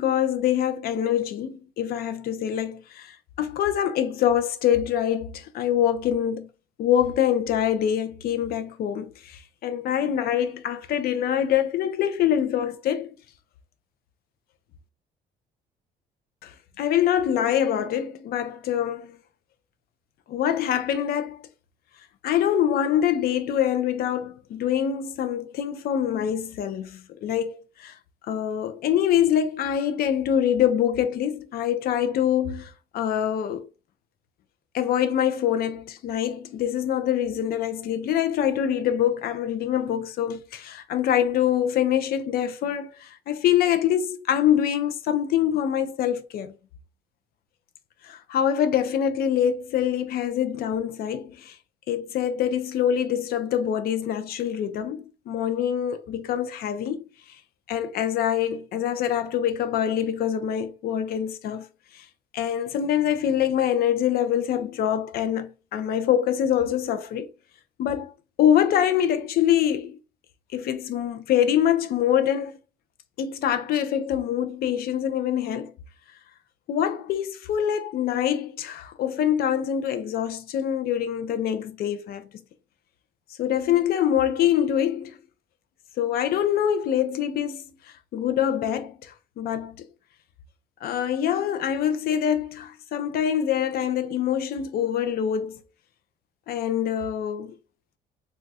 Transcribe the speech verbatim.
because they have energy, if I have to say. Like, of course, I'm exhausted, right? I walk in, walk the entire day. I came back home, and by night after dinner, I definitely feel exhausted. I will not lie about it, but um, what happened that I don't want the day to end without doing something for myself. Like, uh, anyways, like I tend to read a book at least. I try to uh, avoid my phone at night. This is not the reason that I sleep late. I try to read a book. I'm reading a book, so I'm trying to finish it. Therefore, I feel like at least I'm doing something for my self care. However, definitely late sleep has its downside. It said that it slowly disrupts the body's natural rhythm. Morning becomes heavy, and as I as I've said, I have to wake up early because of my work and stuff. And sometimes I feel like my energy levels have dropped, and uh, my focus is also suffering. But over time, it actually, if it's m- very much more, then it start to affect the mood, patience, and even health. What peaceful at night often turns into exhaustion during the next day, if I have to say. So definitely I'm working into it. So I don't know if late sleep is good or bad, but uh, yeah, I will say that sometimes there are times that emotions overloads, and uh,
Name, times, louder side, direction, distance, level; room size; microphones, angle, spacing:
voice 1, 0.0-6.5 6.8-13.1 16.4-19.2 20.3-21.4 22.2-28.0 28.3-33.7 34.7-46.5 48.0-51.6 51.9-57.4 57.7-61.7 61.9-62.0 62.3-67.3 67.8-68.1 68.4-70.0 70.5-72.6 73.2-75.7 76.7-82.3 83.4-85.2 86.0-87.6 88.1-89.9 90.8-95.6 96.5-97.5, left 10 dB, 65° left, 0.5 m, -25 dB
2.4 x 2.2 x 4.0 m
cardioid pair, 110°, 17 cm